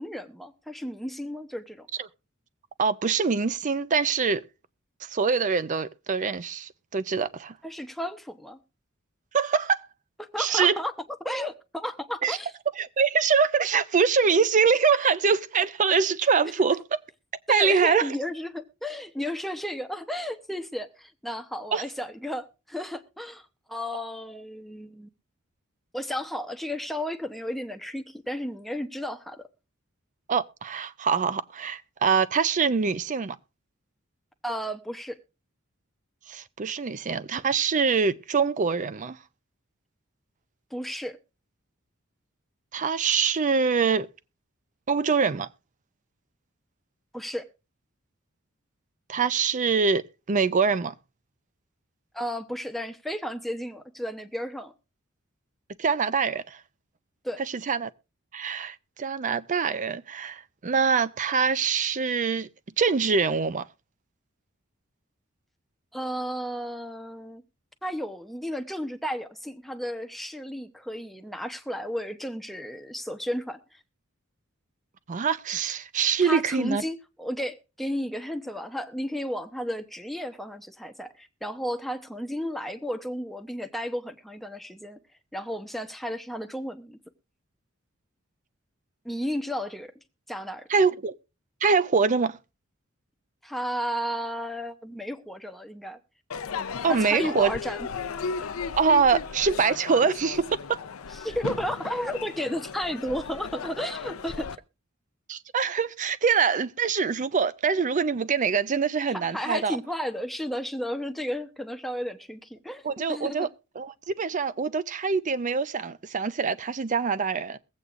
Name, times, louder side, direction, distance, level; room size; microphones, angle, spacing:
voice 1, 0.0-1.9 7.6-8.6 10.2-10.9 11.2-12.5 16.6-16.7 17.5-25.1 25.9-29.4 34.4-35.2 40.7-41.2 47.1-47.5 52.1-54.7 57.2-57.4 65.9-67.4 67.8-73.8 76.2-85.0 85.3-87.0 89.0-89.9 90.3-90.7 93.4-96.0 96.9-97.9 101.1-104.6 109.1-113.5, equal, ahead, 0.7 m, -33 dB
voice 2, 2.8-4.4 5.0-7.5 9.3-9.8 10.4-10.8 12.2-12.4 12.8-16.8 17.5-18.1 21.7-21.8 30.3-33.4 36.3-39.2 42.7-44.1 44.9-45.5 49.1-51.0 55.8-56.6 57.7-57.9 58.3-62.5 62.8-63.7 75.1-76.8 90.7-91.1 91.6-92.4 96.8-97.5 98.8-100.8 105.3-109.8 112.8-113.5 113.8-117.6, right 5 dB, 35° right, 0.5 m, -24 dB
Crowd / Fireworks, 96.3-104.6, left 5 dB, 85° left, 0.6 m, -35 dB
22.0 x 8.0 x 2.5 m
head